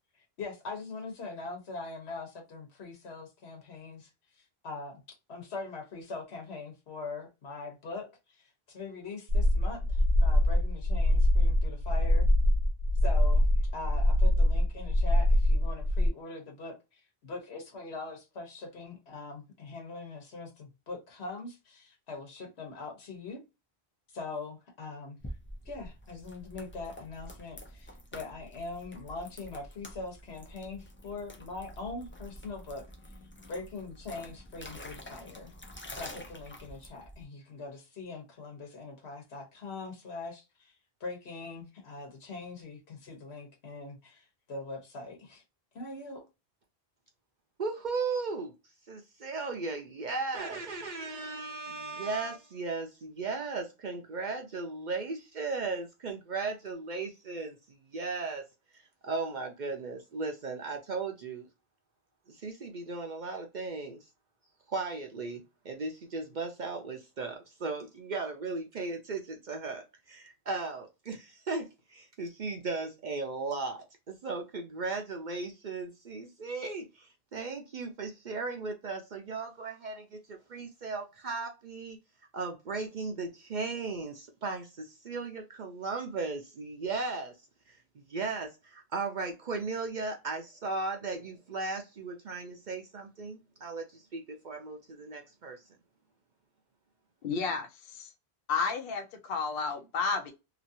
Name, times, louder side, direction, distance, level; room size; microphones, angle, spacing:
voice 1, 0.4-4.1 4.6-5.0 5.3-12.3 13.0-23.4 24.1-25.2 25.6-33.1 33.5-35.5 36.0-40.7 41.0-45.4 45.7-46.2, left 3 dB, 90° left, 1.2 m, -42 dB
sound 1, 9.3-16.1, left 1 dB, 75° right, 1.3 m, -24 dB
sound 2, 25.2-37.2, equal, 20° left, 0.3 m, -47 dB
voice 2, 47.6-48.5 48.9-58.4 58.7-61.5 62.3-64.0 64.7-82.0 82.3-87.4 87.7-87.8 88.1-95.6, right 3 dB, 55° right, 0.6 m, -36 dB
voice 3, 97.2-98.1 98.5-100.3, left 5 dB, 65° left, 0.8 m, -32 dB
2.9 x 2.5 x 2.6 m
omnidirectional pair, 1.1 m